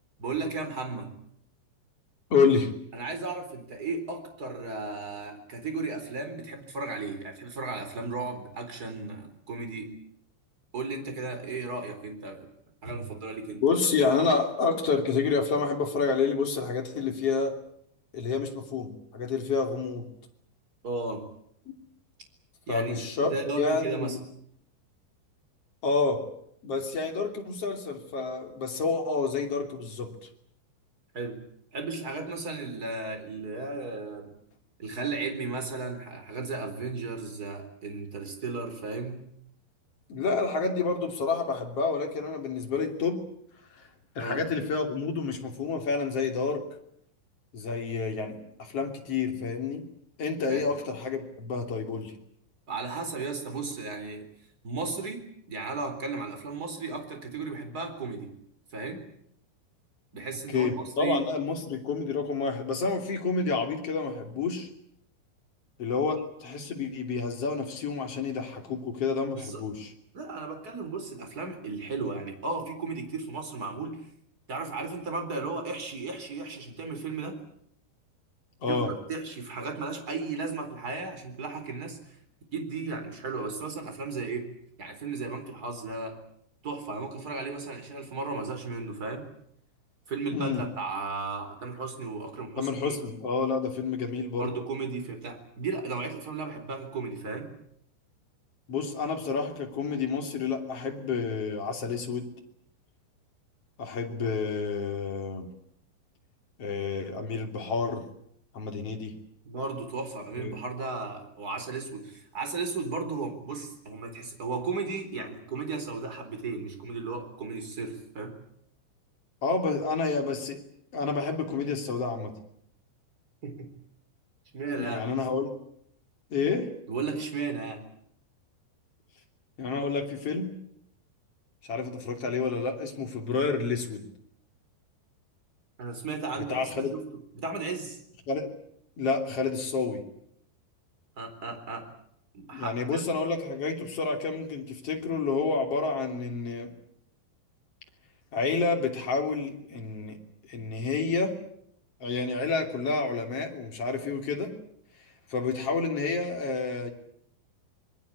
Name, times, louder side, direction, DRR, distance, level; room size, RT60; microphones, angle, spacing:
voice 1, 0.2-1.1 2.9-9.9 10.7-12.5 12.8-13.6 20.8-21.3 22.7-24.2 31.1-31.4 31.7-34.3 34.8-39.2 44.2-44.4 50.5-50.6 52.7-54.3 54.6-58.3 58.7-59.1 60.1-60.7 61.0-61.2 69.4-69.6 70.1-74.1 74.5-77.4 78.7-78.8 79.1-82.0 82.5-84.5 84.8-86.2 86.6-89.3 90.1-93.0 94.4-97.5 104.1-104.3 109.4-118.4 123.4-123.7 124.5-125.2 126.9-127.8 135.8-137.1 137.3-138.0 141.2-141.9 142.3-143.0, right 3 dB, 20° right, 7 dB, 3.9 m, -35 dB
voice 2, 2.3-2.7 13.6-17.6 18.1-20.1 22.7-24.2 25.8-26.2 26.6-30.1 40.1-43.2 43.7-43.8 44.2-46.6 47.5-49.9 50.2-52.1 60.5-64.7 65.8-69.9 78.6-78.9 90.3-90.6 92.6-94.5 98.7-102.3 103.8-105.5 106.6-108.1 108.5-109.1 110.4-110.5 119.4-120.6 120.9-122.3 124.8-125.5 126.3-126.7 129.6-130.5 131.7-134.0 136.5-137.0 138.3-138.5 139.0-140.0 142.5-146.7 148.3-150.2 150.5-151.3 152.0-154.5 155.3-156.9, left 4 dB, 35° left, 3 dB, 3.5 m, -29 dB
25.0 x 22.0 x 8.5 m, 0.70 s
omnidirectional pair, 5.4 m